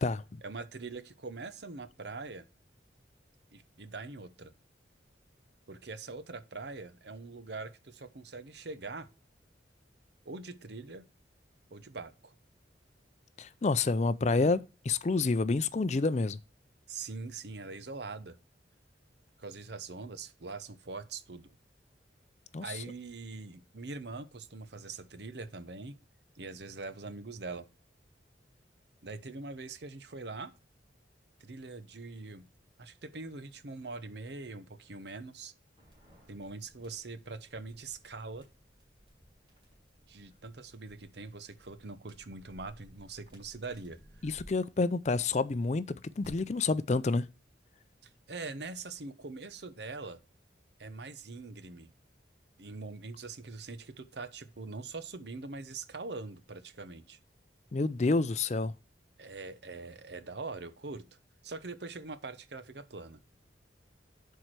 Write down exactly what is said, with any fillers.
Tá. É uma trilha que começa numa praia e, e dá em outra. Porque essa outra praia é um lugar que tu só consegue chegar ou de trilha ou de barco. Nossa, é uma praia exclusiva, bem escondida mesmo. Sim, sim, ela é isolada. Por causa disso, as ondas lá são fortes, tudo. Nossa. Aí, minha irmã costuma fazer essa trilha também, e às vezes leva os amigos dela. Daí teve uma vez que a gente foi lá, trilha de. Acho que depende do ritmo, uma hora e meia, um pouquinho menos. Tem momentos que você praticamente escala de tanta subida que tem. Você que falou que não curte muito mato, não sei como se daria. Isso que eu ia perguntar, sobe muito? Porque tem trilha que não sobe tanto, né? É, nessa assim, o começo dela é mais íngreme. Em momentos assim que tu sente que tu tá, tipo, não só subindo, mas escalando praticamente. Meu Deus do céu. É, é, é da hora, eu curto. Só que depois chega uma parte que ela fica plana.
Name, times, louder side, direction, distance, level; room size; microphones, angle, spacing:
voice 1, 0.4-2.4 3.5-4.5 5.7-9.1 10.2-11.1 11.7-12.3 16.9-18.4 19.4-21.5 22.6-26.0 26.3-27.7 29.0-30.5 31.4-32.5 32.8-35.5 36.3-38.5 40.1-44.0 44.2-44.3 48.0-50.2 50.8-51.9 52.6-57.2 59.2-61.0 61.4-63.2, right 3 dB, 70° right, 0.9 m, -43 dB
voice 2, 13.4-16.4 22.5-22.6 44.2-47.3 57.7-58.7, left 3 dB, 40° left, 0.4 m, -28 dB
sound 1, 35.8-44.4 46.2-46.3, equal, 25° right, 5.1 m, -60 dB
11.0 x 4.6 x 4.6 m
head